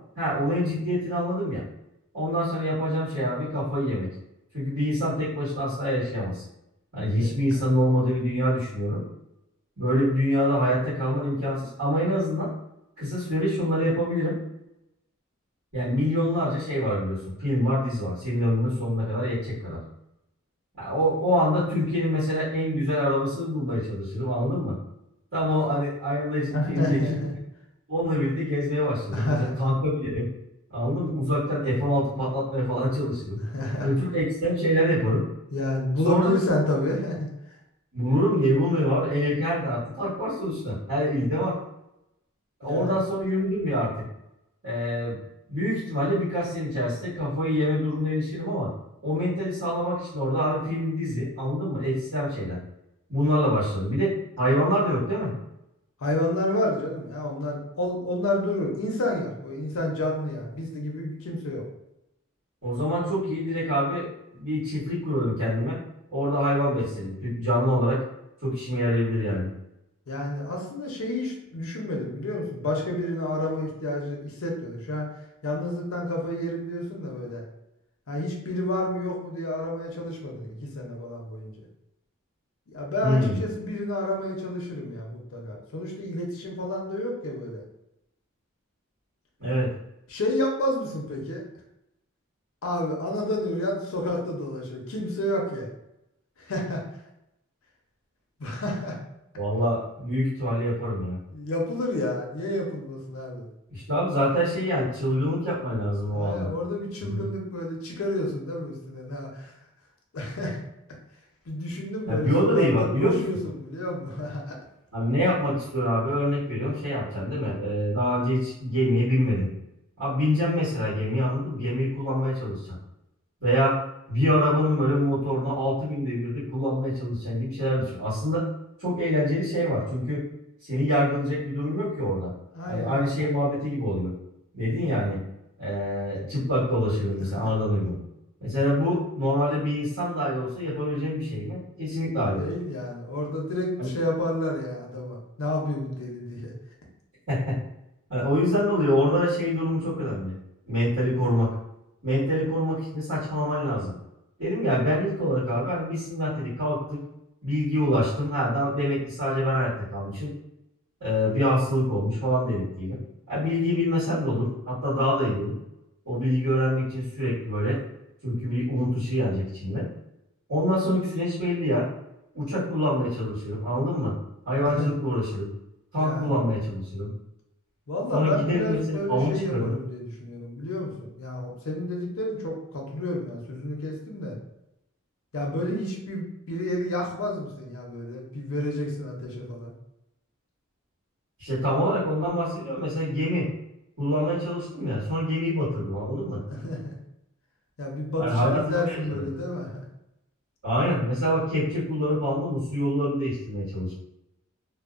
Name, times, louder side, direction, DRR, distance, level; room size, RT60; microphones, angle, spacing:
voice 1, 0.2-1.6 2.1-4.1 4.5-6.4 6.9-9.0 9.8-12.5 13.0-14.4 15.7-19.8 20.8-24.7 25.3-27.2 27.9-30.3 30.7-33.4 33.8-35.2 36.0-36.3 37.9-41.6 42.6-43.9 44.6-45.2 45.5-48.7 49.0-52.6 53.1-55.3 62.6-64.1 64.3-65.8 66.1-68.0 68.4-69.5 83.0-83.4 89.4-89.7 99.4-101.2 103.7-106.5 107.0-107.2 112.1-113.2 114.9-119.5 120.0-122.6 123.4-123.8 124.1-128.4 128.8-130.2 130.7-132.3 132.7-134.1 134.5-135.2 135.6-138.0 138.4-142.4 143.8-143.9 147.3-147.6 148.1-150.3 150.7-151.5 152.0-153.9 154.4-157.0 157.4-160.3 161.0-163.0 163.3-165.5 166.0-167.8 168.2-169.9 170.5-171.9 172.3-174.1 174.4-175.5 175.9-177.1 178.1-179.7 191.4-193.5 194.0-196.4 198.2-199.2 200.6-203.9, equal, 75° right, -13 dB, 1.5 m, -25 dB
voice 2, 26.5-27.3 29.1-29.5 33.4-33.9 35.5-37.3 42.6-43.0 56.0-61.6 70.1-75.1 75.4-77.4 78.1-81.5 82.7-87.6 90.1-91.4 92.6-95.7 96.4-96.8 98.4-99.0 101.3-103.5 106.1-109.5 110.1-110.6 111.5-114.6 132.5-133.2 137.4-137.5 142.4-146.5 174.6-174.9 176.0-176.4 177.9-184.3 185.3-189.7 196.5-196.9 197.8-199.8, left 1 dB, 80° left, 1 dB, 0.6 m, -30 dB
2.7 x 2.0 x 2.4 m, 0.85 s
head